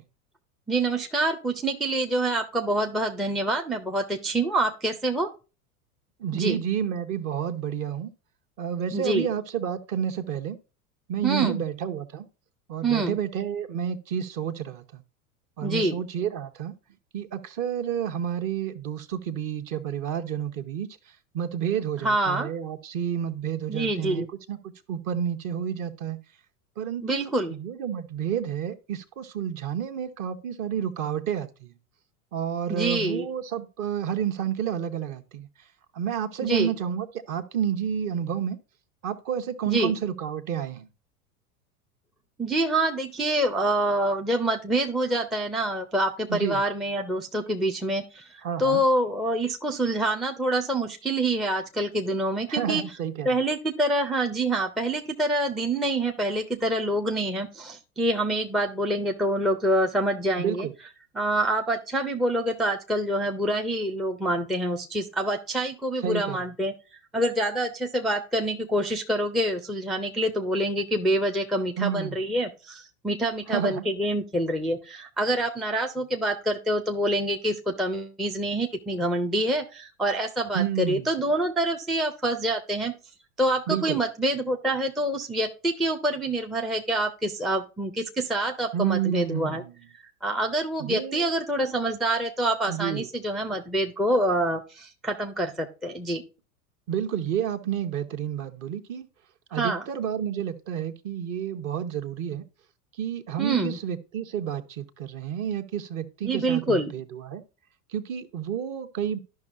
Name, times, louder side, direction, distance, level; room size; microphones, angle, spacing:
voice 1, 0.7-5.3 6.3-6.6 8.9-9.3 11.2-11.6 12.8-13.2 15.6-15.9 22.0-22.5 23.7-24.3 27.0-27.6 32.7-33.3 36.4-36.7 39.7-39.9 42.4-52.8 53.3-60.7 61.2-66.7 67.1-82.9 83.4-89.6 90.0-96.2 99.5-99.8 103.4-103.8 106.2-106.9, right 1 dB, ahead, 0.3 m, -26 dB
voice 2, 6.2-8.1 8.6-10.6 11.1-12.2 12.7-15.0 15.6-16.7 17.1-20.9 21.3-24.6 24.9-26.2 26.8-31.7 32.3-35.5 35.9-38.6 39.0-40.9 46.3-46.6 48.4-48.8 52.5-53.4 60.4-60.7 66.0-66.4 71.8-72.2 73.5-73.8 80.5-81.1 83.7-84.0 88.7-89.7 90.8-91.2 92.7-93.1 96.9-99.1 99.5-102.4 103.0-107.4 107.9-109.2, right 9 dB, 45° right, 1.0 m, -30 dB
11.5 x 5.6 x 2.5 m
hypercardioid pair, 90°, 44 cm